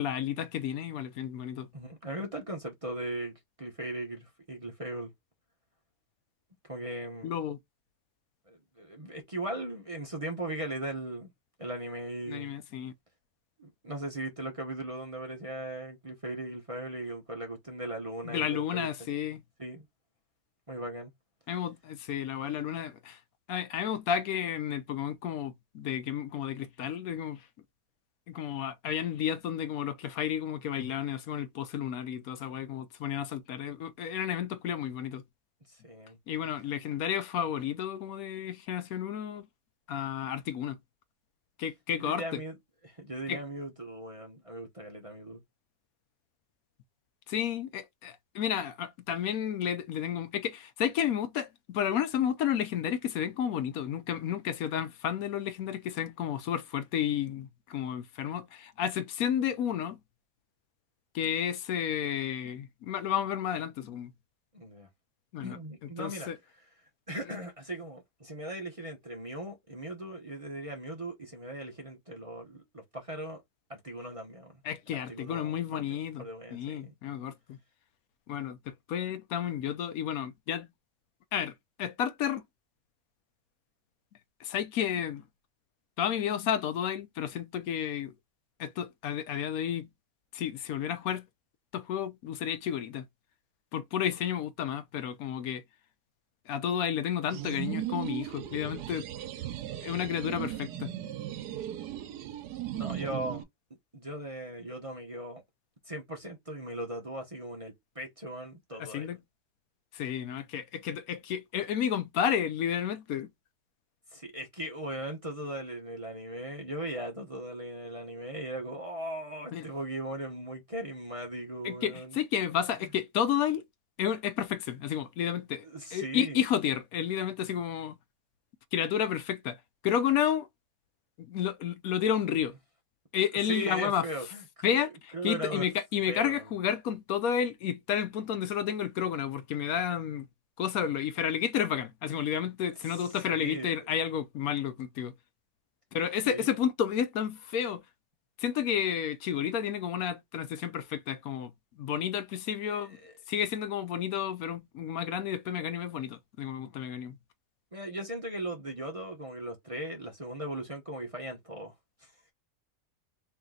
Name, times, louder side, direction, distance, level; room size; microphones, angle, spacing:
voice 1, 0.0-1.7 7.2-7.6 12.3-12.9 18.2-19.4 21.5-23.2 23.5-27.4 28.3-35.2 36.3-39.5 39.9-40.8 41.6-42.4 43.3-43.4 47.3-60.0 61.1-64.1 65.3-66.4 67.3-67.4 74.6-77.6 78.3-80.7 81.3-82.4 84.4-85.2 86.0-88.1 88.6-89.9 90.3-91.2 91.7-93.1 93.7-95.6 96.5-99.1 99.8-100.9 108.8-109.2 109.9-113.3 119.5-119.7 121.6-123.6 124.0-125.6 125.9-128.0 128.7-129.6 129.8-130.5 131.2-132.5 133.1-134.1 134.6-140.3 140.6-145.1 145.9-147.8 148.4-153.0 153.3-157.2, left 9 dB, 65° left, 1.1 m, -31 dB
voice 2, 1.7-5.1 6.7-7.3 8.5-11.3 11.6-12.5 13.6-18.9 19.6-19.8 20.7-21.1 35.7-36.2 42.0-42.6 42.8-45.4 64.5-64.9 65.4-66.3 67.1-73.4 73.7-74.5 75.1-75.6 75.9-76.9 102.7-103.4 103.9-105.4 105.9-109.1 114.1-122.1 125.6-126.4 133.4-134.9 135.1-135.7 136.1-136.5 143.3-143.9 146.2-146.5 152.7-153.1 157.7-161.7, right 1 dB, 25° right, 0.9 m, -38 dB
sound 1, 97.3-103.4, right 12 dB, 75° right, 1.2 m, -37 dB
3.2 x 3.0 x 3.7 m
omnidirectional pair, 1.7 m